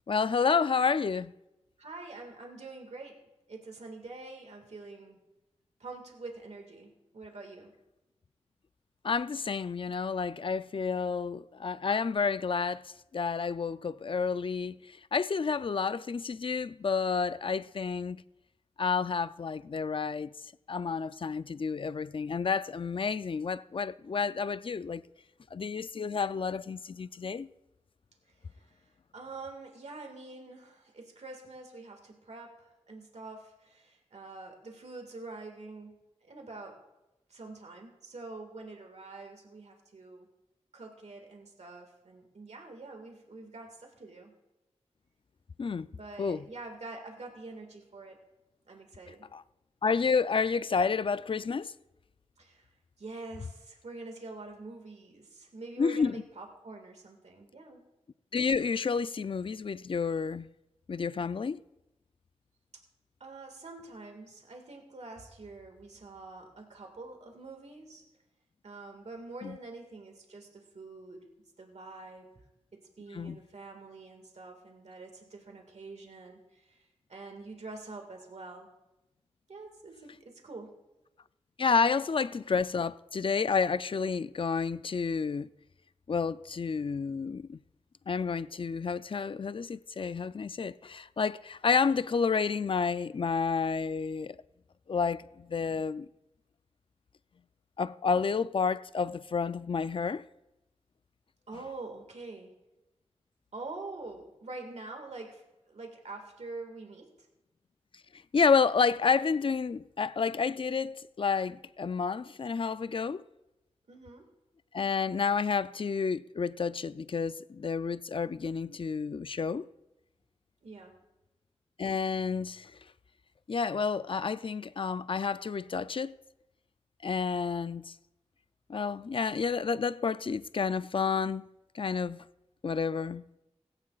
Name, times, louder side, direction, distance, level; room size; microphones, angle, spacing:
voice 1, 0.1-1.3 9.0-14.8 15.1-18.2 18.8-20.3 20.7-25.0 25.5-27.5 45.6-45.9 46.2-46.4 49.3-49.4 49.8-51.7 55.8-56.2 58.3-60.5 60.9-61.6 69.4-69.6 73.1-73.4 81.6-85.5 86.1-87.6 88.1-94.4 94.9-96.1 97.8-100.2 108.3-113.2 114.7-119.6 121.8-122.7 123.5-126.2 127.0-127.9 128.7-131.5 131.7-132.2 132.6-133.4, left 5 dB, 50° left, 0.4 m, -30 dB
voice 2, 1.8-3.2 3.5-5.2 5.8-7.7 28.2-28.8 29.1-36.8 37.3-40.3 40.7-44.3 45.9-48.2 48.7-49.3 52.4-57.8 63.2-68.0 68.6-71.3 71.6-72.3 72.7-78.7 79.5-80.7 101.5-102.6 103.5-107.3 113.9-114.3 120.6-121.0, right 3 dB, 75° right, 1.9 m, -46 dB
17.0 x 16.0 x 2.4 m
wide cardioid pair, 60°, 12 cm